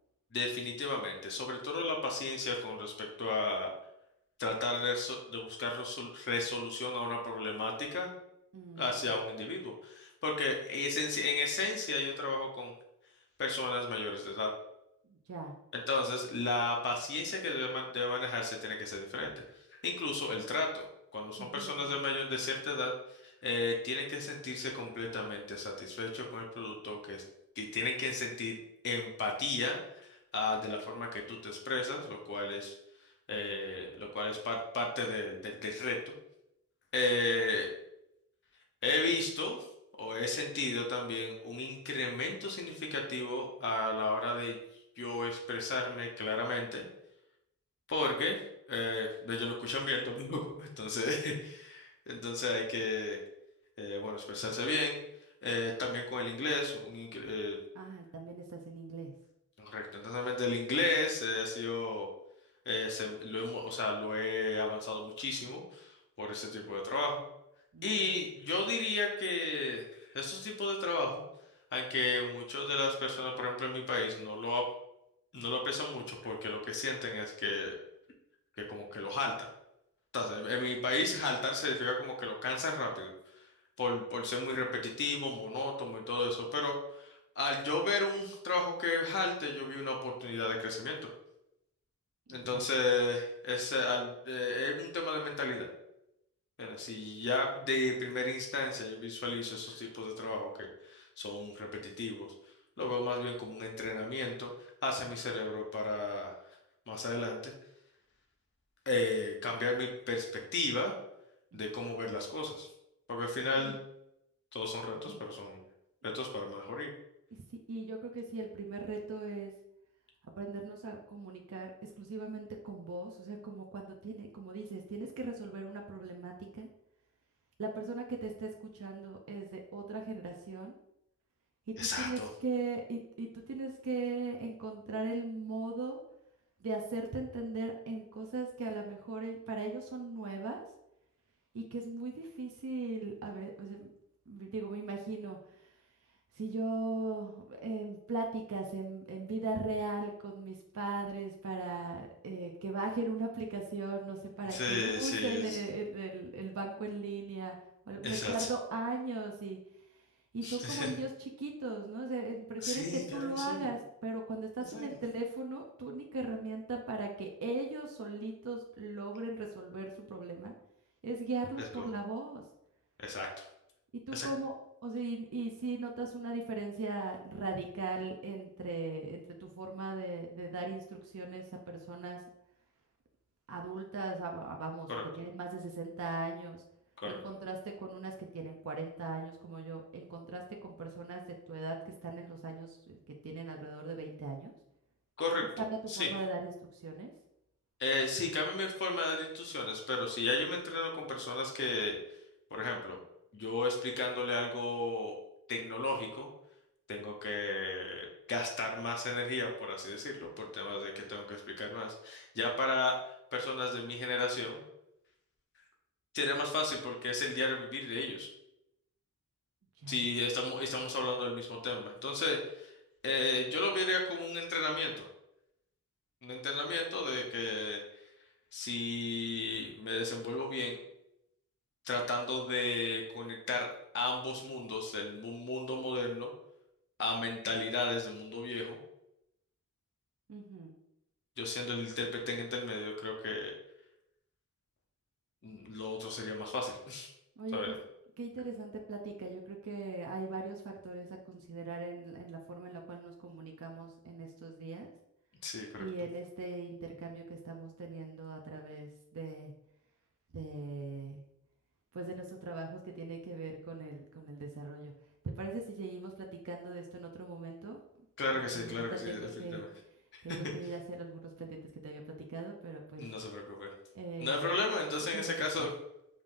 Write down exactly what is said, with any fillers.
Definitivamente, sobre todo la paciencia con respecto a tratar de, so- de buscar resol- resolución a una problemática Mm, hacia un individuo. Porque esenci- en esencia yo trabajo con personas mayores de edad. ya. Entonces, la paciencia que debe, man- debe manejarse tiene que ser diferente. Incluso el trato. Cuando son personas de mayor de cierta edad, eh, tienen que sentirse completamente satisfechos con el producto, que, es- que tienen que sentir empatía ah, de la forma que tú te expresas, lo cual es, eh, lo cual es par- parte de- de- del reto. Eh, He visto o he sentido también un incremento significativo a la hora de yo expresarme claramente, porque eh, ellos lo escuchan bien tampoco, entonces, entonces hay que, eh, bueno, expresarse bien. Eh, también con el inglés, un incre- eh, Ah, también estás en inglés. correcto. Entonces, el inglés eh, ha sido, eh, se- lo hemos- o sea, lo he avanzado muchísimo por ese tipo de trabajo. Mm, Y yo diría que estos tipos de trabajo, aunque muchas de las personas, por ejemplo, en mi país, no lo, ap- no lo aprecian mucho porque lo que sienten es que, que como que lo jaltan. Entonces, en mi país, jaltar significa como que lo cansan rápido, por, por ser muy repetitivo, monótono y todo eso. Pero al yo ver un trabajo que jalte, yo vi una oportunidad de crecimiento. ya. Entonces, es, eh, al- eh, es un tema de mentalidad. Bueno, si ya de primera instancia yo visualizo esos tipos de trabajo que son repetitivos, lo veo más bien como un entrenamiento hacia mi cerebro para más adelante eh, cambiar mi perspectiva de cómo ver las cosas. Porque al final Sí, todos son retos, pero son retos para mejoría. y sí, y yo creo que sí, el primer reto es aprendernos a comunicar exclusivamente con voz, o sea, como cuando tiene, como dices, tienes que resolver una problemática, la persona que te está escuchando es de otra generación y tú tienes Exacto. que, y, y tú tienes que encontrar el modo de hacerte entender en cosas que a lo mejor el- para ellos son nuevas y que es muy difícil, a ver, o sea, m- digo, me imagino, si yo en pláticas en, en vida real con mis padres para eh, que bajen una aplicación, no sé, para que Sí, usen sí, es- eh, el, el banco en línea, o algo, me exacto. tardo años y, y son como niños chiquitos, ¿no? O sea, eh, prefieren que Sí, tú claro lo que sí. hagas, pero cuando estás en el Exacto. teléfono, tu única herramienta para que ellos solitos logren resolver su problema es guiarlos Es por la correcto. voz. Exacto. ¿Y tú Exacto. cómo, o sea, y, y sí notas una diferencia radical entre, entre tu forma de, de dar instrucciones a personas adultas, a- a- vamos, que Correcto. tienen más de sesenta años, en Correcto. contraste con unas que tienen cuarenta años como yo, en contraste con personas de tu edad que están en los años eh, que tienen alrededor de veinte años? ¿Sí Correcto. cambia tu Sí. forma de dar instrucciones? Eh, sí, cambia mi forma de dar instrucciones, pero si ya yo me entreno con personas que, por ejemplo, yo explicándole algo tecnológico, tengo que gastar más energía, por así decirlo, por temas de que tengo que explicar más. Ya para personas de mi generación, sería más fácil porque es el diario vivir de ellos. Ya. Si estamos, estamos hablando del mismo tema. Entonces, eh, yo lo vería como un entrenamiento. Un entrenamiento de que si me desenvuelvo bien, tratando de conectar ambos mundos, el mu- mundo moderno, a mentalidades del mundo viejo, Ujú. yo siendo el intérprete en intermedio, creo que mm, lo otro sería más fácil. Oye, ¿Sabes? pues qué interesante plática. Yo creo que hay varios factores a considerar en, en la forma en la cual nos comunicamos en estos días Sí, y correcto. en este intercambio que estamos teniendo a través de, de, pues de nuestros trabajos que tiene que ver con el, con el desarrollo. ¿Te parece si seguimos platicando de esto en otro momento? Claro que Porque sí, ahorita claro que sí, tengo que, definitivamente. tengo que ir a hacer algunos pendientes que te había platicado, pero pues No se preocupe. No hay eh, problema, entonces en muchas ese gracias, caso, Juan.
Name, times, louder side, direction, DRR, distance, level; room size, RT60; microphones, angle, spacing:
voice 1, 0.3-3.7 4.4-8.1 8.8-12.7 13.4-14.5 15.7-19.3 19.8-20.9 21.1-27.2 27.6-28.6 28.8-30.1 30.3-32.7 33.3-36.1 36.9-37.7 38.8-39.7 40.0-44.6 45.0-46.8 47.9-48.4 48.7-53.2 53.8-55.0 55.4-57.6 59.6-62.1 62.7-67.2 67.8-71.2 71.7-74.6 75.3-77.7 78.7-79.5 80.1-83.1 83.8-91.0 92.3-95.7 96.6-102.3 102.8-104.5 104.8-106.3 106.9-107.5 108.9-110.3 110.5-110.9 111.5-112.7 113.1-113.7 114.5-115.6 116.0-116.9 131.8-132.3 154.5-155.6 158.0-158.5 160.4-160.9 162.6-163.7 164.6-164.9 171.6-171.9 173.0-173.4 174.1-174.3 184.9-185.0 187.0-187.2 195.2-195.5 195.9-196.1 197.8-202.0 202.5-203.0 203.3-205.2 205.5-206.3 206.9-213.0 213.3-214.6 216.1-218.3 219.9-222.7 223.0-225.1 226.2-227.8 228.5-230.8 231.8-233.7 233.9-236.3 237.0-238.8 241.4-243.5 245.4-247.1 247.5-247.7 255.4-255.9 268.2-269.7 270.1-270.2 273.0-273.7 274.2-275.7, left 3 dB, 50° left, 1 dB, 0.7 m, -34 dB
voice 2, 8.5-9.0 15.1-15.5 21.4-22.0 57.8-59.1 67.7-68.1 92.3-92.6 111.5-111.6 113.6-113.8 114.9-115.2 117.7-119.5 120.4-121.7 122.0-126.7 127.6-130.7 131.7-136.0 136.6-140.6 141.5-143.9 144.3-145.4 146.4-157.6 157.9-159.6 160.3-161.1 161.4-170.5 171.0-172.4 174.1-174.5 174.8-182.2 183.5-184.9 185.2-186.6 187.0-194.5 195.6-197.1 219.8-220.0 240.3-240.7 247.4-247.7 248.2-254.9 255.8-259.5 260.3-261.2 261.9-264.9 265.2-267.8 268.3-269.6 270.2-272.0 272.3-273.0 273.9-274.5 275.1-275.7, right 3 dB, 75° right, 2 dB, 0.5 m, -39 dB
5.1 x 3.6 x 2.5 m, 0.80 s
head